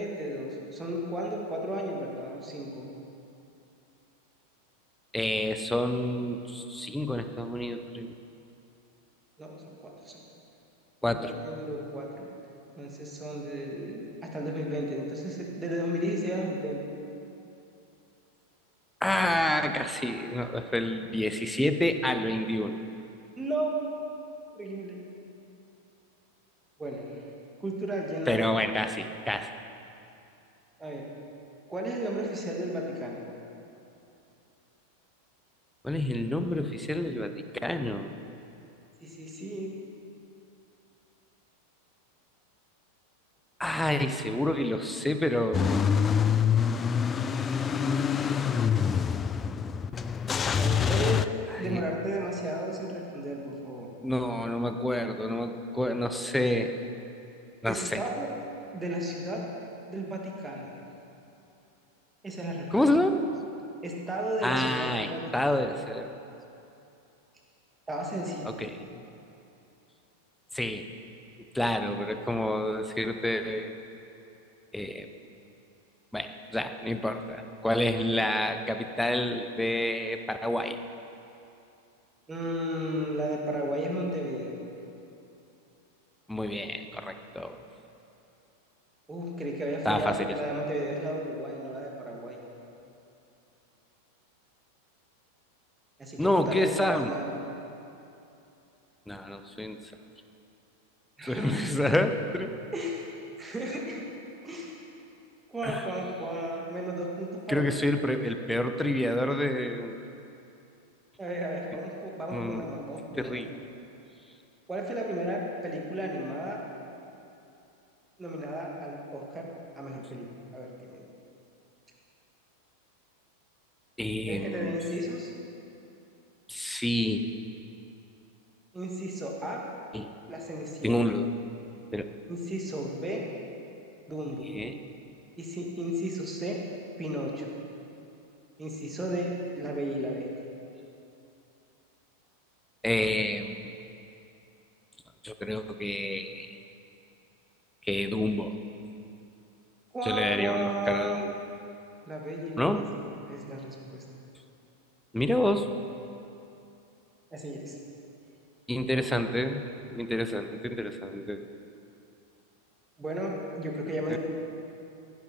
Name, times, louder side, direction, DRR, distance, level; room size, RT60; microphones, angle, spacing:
voice 1, 0.0-2.9 9.4-10.2 11.1-12.3 12.8-16.8 23.4-23.9 24.5-25.1 26.8-27.2 27.6-28.4 30.8-31.0 31.7-33.2 39.0-39.7 50.5-51.2 51.6-53.9 57.7-58.3 58.7-59.4 59.9-60.7 62.2-62.7 63.8-65.2 67.9-68.5 82.3-84.6 89.1-92.4 96.0-97.3 101.2-101.5 102.7-103.1 103.4-104.0 104.4-104.8 105.5-107.8 111.2-113.4 114.7-116.6 118.2-119.5 119.8-120.3 120.5-121.1 124.3-125.3 128.7-129.6 130.3-131.0 132.3-133.3 134.1-134.4 135.4-136.6 137.0-137.5 138.6-140.3 149.9-151.3 152.1-152.8 153.3-154.0 157.3-157.8 163.0-164.2, right 1 dB, 10° right, -1 dB, 2.3 m, -34 dB
voice 2, 5.1-8.1 11.0-11.3 19.0-22.8 28.3-29.5 35.8-38.1 43.6-45.8 51.5-51.8 54.0-56.7 57.6-58.0 62.7-63.2 64.4-66.1 68.5-69.0 70.5-70.8 71.5-73.7 74.7-75.1 76.1-80.8 86.3-87.6 89.8-90.3 96.2-97.1 99.1-99.8 101.2-102.6 105.6-105.9 107.5-110.0 112.3-112.7 113.2-113.6 124.0-124.9 126.5-127.2 129.9-130.1 130.8-131.3 131.9-132.1 134.5-134.8 142.8-143.6 145.2-146.6 147.8-148.5 150.0-151.3 152.6-152.8 155.1-155.7 158.7-159.6 159.9-161.4 164.1-164.2, left 1 dB, 5° left, 7 dB, 0.8 m, -29 dB
Car / Engine starting / Idling, 45.5-51.3, left 7 dB, 20° left, 0.4 m, -26 dB
15.0 x 11.5 x 4.4 m, 2.8 s
figure-of-eight pair, 90°, 0 cm